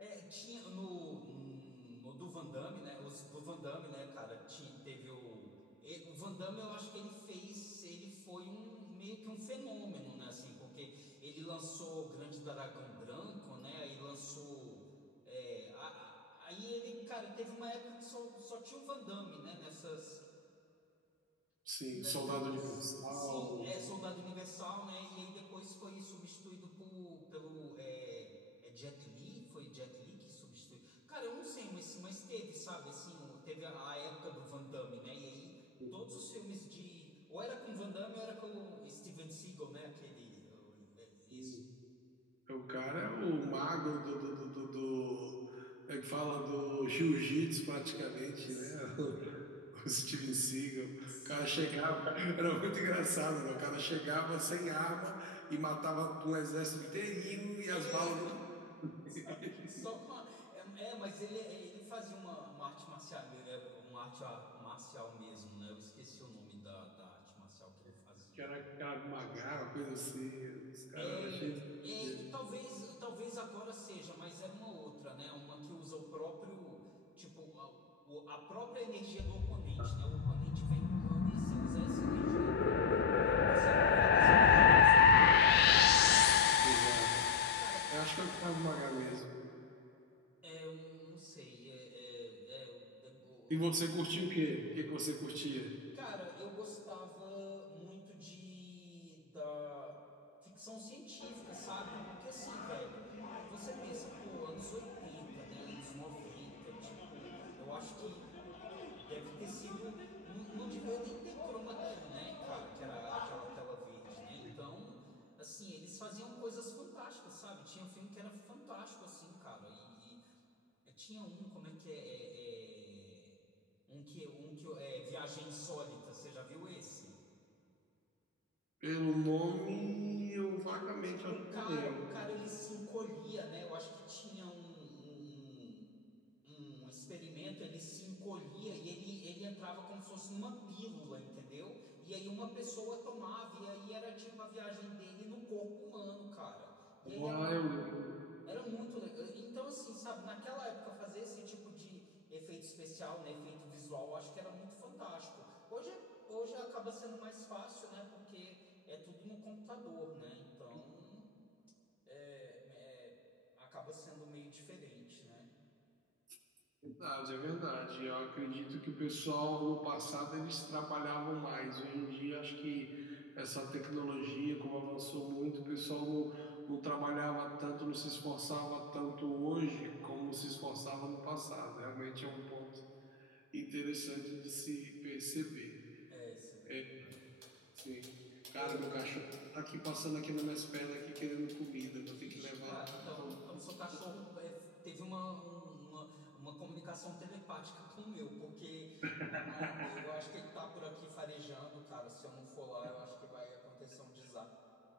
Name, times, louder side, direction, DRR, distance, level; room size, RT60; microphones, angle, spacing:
voice 1, 0.0-5.5 5.8-14.8 15.2-20.2 21.9-28.3 28.6-35.5 35.9-41.6 48.5-49.1 51.1-51.5 57.7-58.4 59.1-68.5 70.9-71.6 71.8-76.8 77.2-82.9 83.2-86.5 87.6-88.0 90.4-93.6 95.9-100.0 100.4-108.4 108.9-115.1 115.4-120.3 121.0-123.3 123.9-127.1 130.7-130.8 131.3-135.9 136.4-147.6 148.5-158.6 158.9-161.4 162.1-163.1 163.5-165.5 186.1-187.4 188.5-189.0 192.1-199.1 199.3-204.4, left 1 dB, 10° right, -6 dB, 2.3 m, -50 dB
voice 2, 21.7-23.6 35.8-36.0 41.3-41.6 42.5-49.5 49.7-58.3 58.8-59.5 68.4-71.6 72.0-72.2 79.8-79.9 86.6-87.1 87.9-89.2 93.5-95.7 114.4-114.5 128.8-131.9 147.1-148.2 166.8-182.7 183.2-183.3 183.5-185.7 186.7-187.2 187.8-188.0 188.5-189.1 189.5-192.9 193.2-193.3 199.0-199.9, right 1 dB, 40° right, 0 dB, 1.7 m, -40 dB
sound 1, 79.2-88.6, left 7 dB, 50° left, 0.4 m, -28 dB
sound 2, 101.2-113.6 114.0-114.5, left 3 dB, 35° left, 0.8 m, -50 dB
sound 3, 187.1-187.2 187.4-187.5 187.8-188.1 188.4-189.0 189.3-189.4 189.8-189.9 190.3-190.5 190.7-193.4 193.7-194.1, right 2 dB, 80° right, 4.3 m, -56 dB
27.5 x 14.0 x 2.9 m, 2.8 s
head